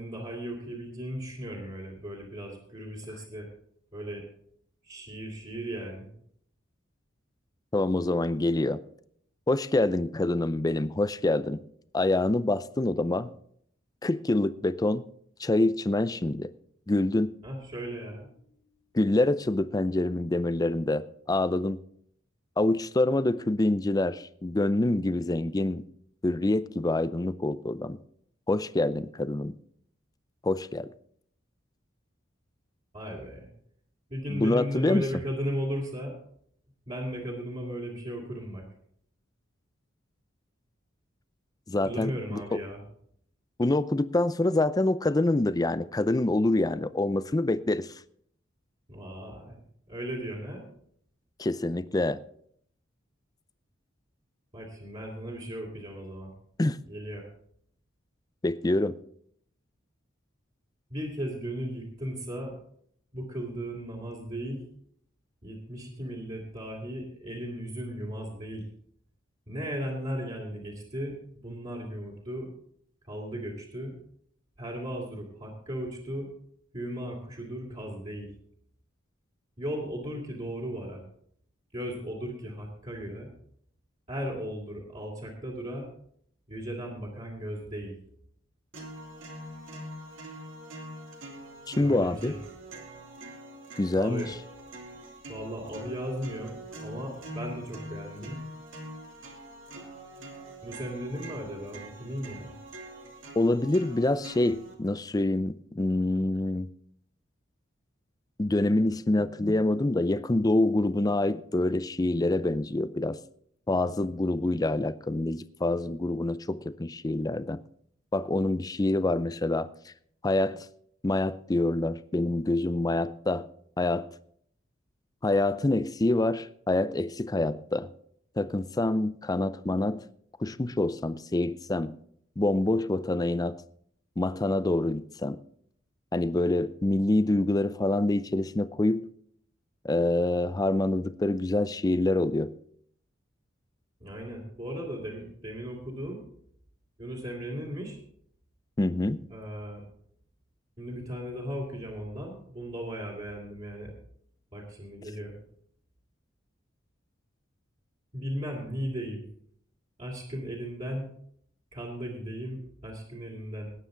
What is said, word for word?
daha iyi okuyabileceğini düşünüyorum öyle. Böyle biraz gürü bir sesle. Böyle şiir şiir yani. Tamam, o zaman geliyor. Hoş geldin kadınım benim, hoş geldin. Ayağını bastın odama. Kırk yıllık beton, çayır çimen şimdi. Güldün. Ha şöyle ya. Güller açıldı penceremin demirlerinde. Ağladın. Avuçlarıma döküldü inciler. Gönlüm gibi zengin, hürriyet gibi aydınlık oldu odam. Hoş geldin kadınım. Hoş geldin. Vay be. Bir gün Bunu benim de hatırlıyor böyle bir musun? kadınım olursa ben de kadınıma böyle bir şey okurum bak. Zaten Hatırlamıyorum bu- abi ya. bunu okuduktan sonra zaten o kadınındır yani. Kadının olur yani. Olmasını bekleriz. Vay. Öyle diyor ha? Kesinlikle. Bak şimdi ben sana bir şey okuyacağım o zaman. Geliyor. Bekliyorum. Bir kez gönül yıktımsa bu kıldığın namaz değil, yetmiş iki millet dahi elin yüzün yumaz değil. Ne erenler geldi geçti, bunlar yumurdu, kaldı göçtü. Pervaz durup hakka uçtu, hüma kuşudur kaz değil. Yol odur ki doğru vara, göz odur ki hakka göre. Er oldur alçakta dura, yüceden bakan göz değil. Kim bu Böyle bir abi? şey. Abi Güzelmiş. valla adı yazmıyor ama ben de çok beğendim. Bu senin dedin mi acaba? Kimin ya? Olabilir, biraz şey, nasıl söyleyeyim, hmm, dönemin ismini hatırlayamadım da Yakın Doğu grubuna ait böyle şiirlere benziyor biraz. Fazıl grubuyla alakalı. Necip Fazıl grubuna çok yakın şiirlerden. Bak, onun bir şiiri var mesela. Hayat mayat diyorlar. Benim gözüm mayatta. Hayat. Hayatın eksiği var. Hayat eksik hayatta. Takınsam kanat manat. Kuşmuş olsam seyirtsem. Bomboş vatana inat. Matana doğru gitsem. Hani böyle milli duyguları falan da içerisine koyup eee harmanladıkları güzel şiirler oluyor. Aynen. Bu arada demin, demin okuduğum Yunus Emre'ninmiş. Hı hı. Ee, Şimdi bir tane daha okuyacağım ondan. Bunu da bayağı beğendim yani. Bak şimdi geliyor. Bilmem nideyim. Aşkın elinden, kanda gideyim aşkın elinden.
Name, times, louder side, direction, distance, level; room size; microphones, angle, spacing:
voice 1, 0.0-3.5 3.9-4.2 4.8-6.1 17.4-18.4 32.9-33.5 34.1-36.2 36.9-38.7 41.8-42.8 48.9-49.6 49.9-50.6 54.5-56.3 56.8-57.3 60.9-62.5 63.1-64.6 65.4-68.7 69.5-72.5 73.0-73.9 74.6-76.3 76.7-78.3 79.6-81.0 81.7-83.3 84.1-85.9 86.5-87.9 91.8-92.4 94.0-94.3 95.3-98.4 100.6-102.5 144.0-146.2 147.0-148.0 149.3-149.8 150.8-153.9 154.5-155.4 158.1-159.3 160.0-161.1 161.7-163.7, equal, 35° right, 2.8 m, -36 dB
voice 2, 7.7-8.8 9.5-11.6 11.9-13.3 14.0-15.0 15.4-16.5 16.9-17.3 18.9-21.8 22.6-25.8 26.2-28.0 28.5-29.6 30.4-30.9 34.3-35.1 41.7-42.4 43.6-47.9 51.4-52.2 56.6-56.8 58.4-59.0 91.7-92.3 93.8-94.3 103.4-106.7 108.4-113.2 113.7-117.6 118.1-119.9 120.2-120.7 121.0-123.5 123.8-124.1 125.2-127.9 128.4-130.0 130.4-132.0 132.4-133.6 134.2-135.4 136.1-139.1 139.8-142.5 148.8-149.2, left 2 dB, 20° left, 0.5 m, -26 dB
sound 1, 88.7-104.7, right 1 dB, 75° right, 2.6 m, -44 dB
18.5 x 9.7 x 3.9 m
head